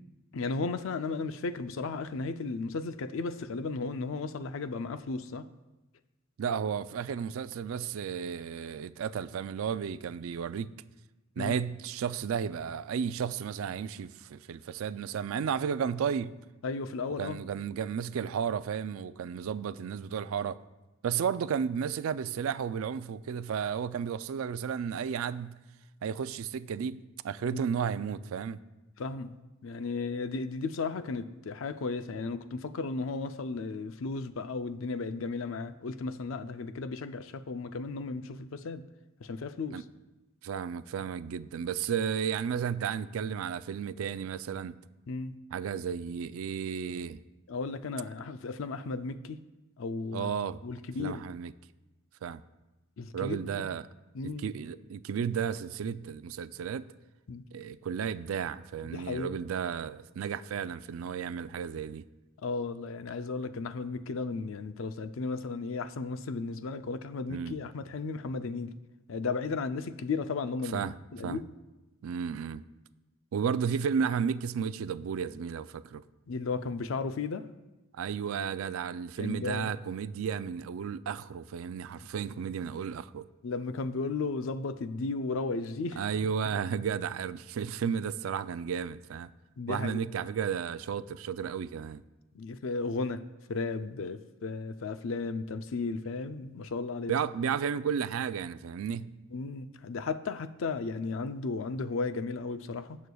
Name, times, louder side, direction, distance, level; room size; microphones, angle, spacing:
voice 1, 0.3-5.5 11.4-11.6 16.6-17.4 27.4-27.7 29.0-29.4 29.6-38.9 39.2-39.8 45.1-45.4 47.5-49.4 49.8-50.3 50.6-51.2 53.0-53.7 54.1-54.5 57.3-57.4 58.8-59.4 62.4-68.8 69.1-71.5 76.3-77.5 79.2-79.7 83.4-86.0 89.6-90.1 92.3-97.1 99.3-103.0, left 4 dB, 65° left, 0.4 m, -35 dB
voice 2, 6.4-10.7 11.4-16.3 17.2-20.6 21.0-25.6 26.0-27.0 27.2-28.6 39.7-39.8 40.4-44.8 45.5-47.2 50.1-50.6 51.0-51.5 52.2-52.4 53.1-53.8 54.2-56.9 57.5-62.0 67.3-67.6 70.7-70.9 71.2-71.4 72.0-72.6 73.3-76.0 77.9-83.3 86.0-89.3 89.7-92.0 97.1-99.1, right 7 dB, 75° right, 0.3 m, -33 dB
17.5 x 6.4 x 2.3 m
head